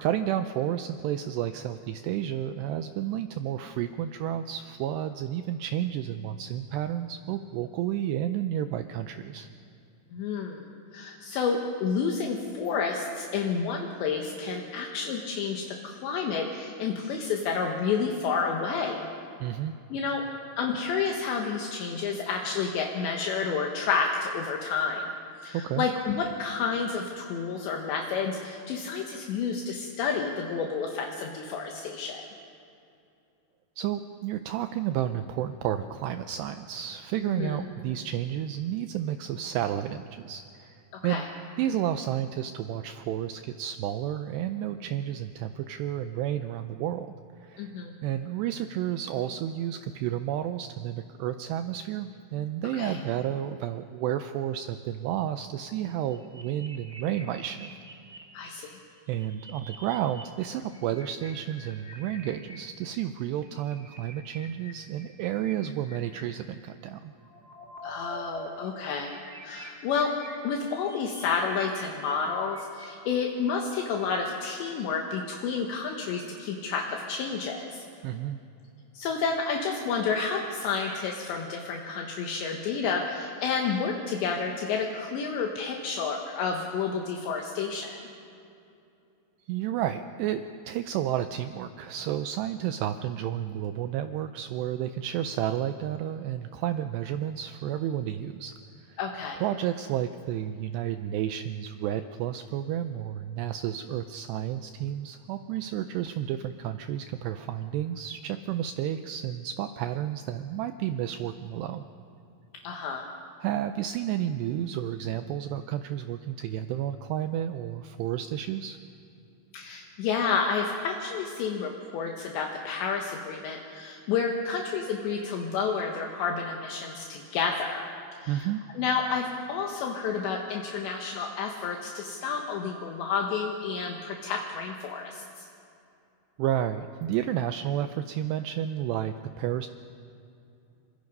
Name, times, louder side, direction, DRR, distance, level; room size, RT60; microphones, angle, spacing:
voice 1, 0.0-9.5 19.4-19.8 25.5-25.9 33.8-40.8 41.0-41.2 41.6-47.1 47.4-47.8 48.0-57.8 59.1-67.1 78.0-78.4 89.5-98.5 98.8-99.0 99.4-111.9 113.4-118.8 128.3-128.6 136.4-139.7, right 11 dB, 80° right, 9 dB, 2.5 m, -31 dB
voice 2, 10.1-10.6 10.9-19.0 19.9-20.2 20.6-25.1 25.4-32.2 37.4-37.7 41.0-41.3 47.6-48.0 52.7-53.0 58.3-58.8 67.8-69.1 69.4-70.1 70.4-77.8 78.9-88.0 99.0-99.4 112.6-113.0 119.5-127.9 128.2-128.5 128.8-135.5, left 5 dB, 75° left, 1 dB, 3.4 m, -30 dB
sound 1, 55.9-58.5 59.0-60.2 60.5-62.5 63.2-66.2 67.0-68.5 68.8-73.2, right 1 dB, 25° right, 1.2 m, -46 dB
27.0 x 24.0 x 5.4 m, 2.7 s
omnidirectional pair, 5.4 m